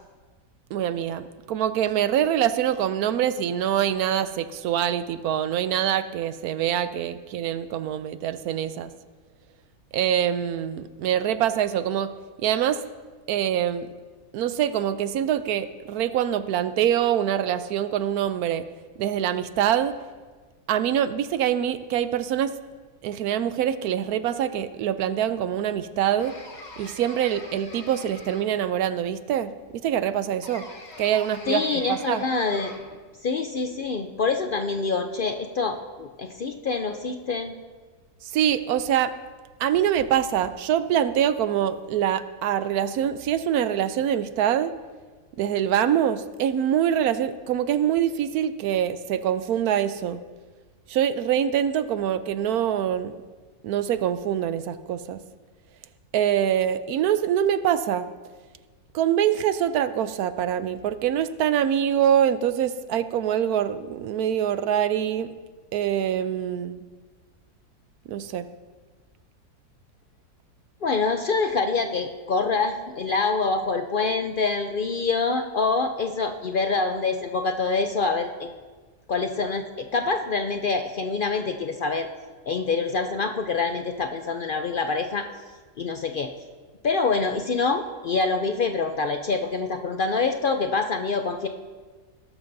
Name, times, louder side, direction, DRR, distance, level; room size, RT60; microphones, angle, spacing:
voice 1, 0.7-8.9 9.9-12.1 12.4-12.8 13.3-13.9 14.3-18.7 19.0-19.9 20.7-22.5 23.0-26.3 26.8-29.5 29.8-30.7 31.0-32.3 38.2-39.1 39.6-44.7 45.4-50.2 50.9-53.1 53.6-55.2 56.1-58.1 58.9-65.3 65.7-66.8 68.1-68.5, right 10 dB, 75° right, 13 dB, 1.0 m, -24 dB
sound 1, 26.2-28.7 30.4-33.0, left 2 dB, 30° left, 1.1 m, -43 dB
voice 2, 31.5-32.7 33.2-37.5 70.8-78.5 79.1-82.1 82.5-85.3 85.8-86.3 86.8-91.5, left 4 dB, 80° left, 6 dB, 0.4 m, -26 dB
19.0 x 12.0 x 2.7 m, 1.4 s
omnidirectional pair, 1.7 m